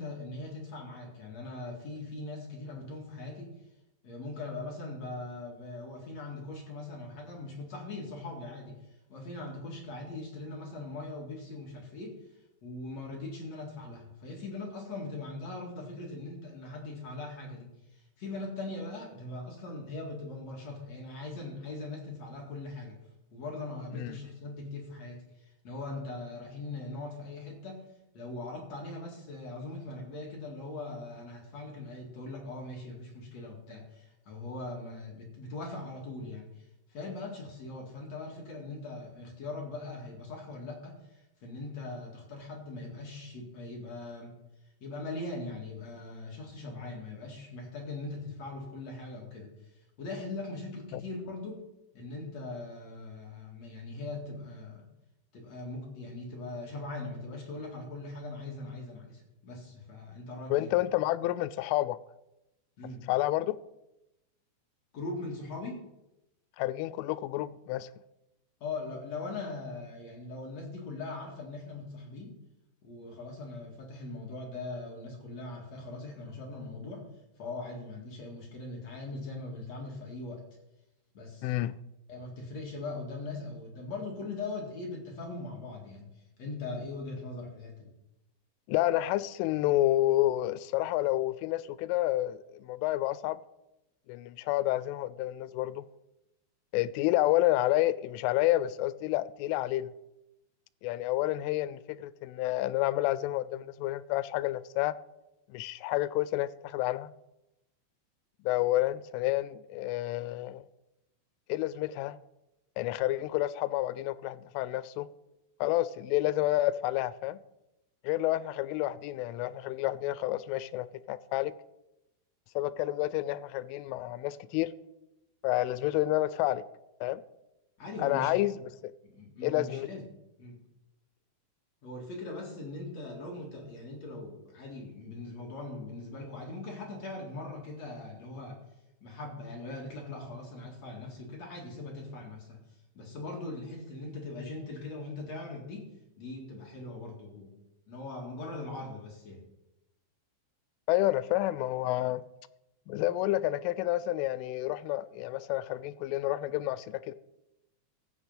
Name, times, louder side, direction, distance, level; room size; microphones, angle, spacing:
voice 1, 0.0-3.5 4.0-8.8 9.1-12.2 12.6-23.0 23.3-27.8 28.1-44.4 44.8-51.6 51.9-54.9 55.3-60.8 62.8-63.0 64.9-65.8 68.6-72.4 72.8-77.1 77.4-80.4 81.1-81.6 82.1-86.1 86.4-87.9 127.8-128.3 129.0-130.1 130.4-130.6 131.8-138.6 139.0-142.6 142.9-145.9 146.2-147.6 147.9-149.4, left 2 dB, 50° left, 2.4 m, -41 dB
voice 2, 60.5-62.0 63.1-63.6 66.6-67.9 81.4-81.7 88.7-93.4 94.1-95.8 96.7-99.9 100.8-105.0 105.5-107.1 108.4-110.7 111.5-112.2 112.8-115.1 115.6-117.4 118.0-121.5 122.6-124.7 125.4-126.6 127.0-127.2 128.0-128.5 129.4-129.9 150.9-152.2 152.9-157.1, left 16 dB, 90° left, 3.1 m, -29 dB
15.0 x 6.5 x 5.6 m
omnidirectional pair, 5.5 m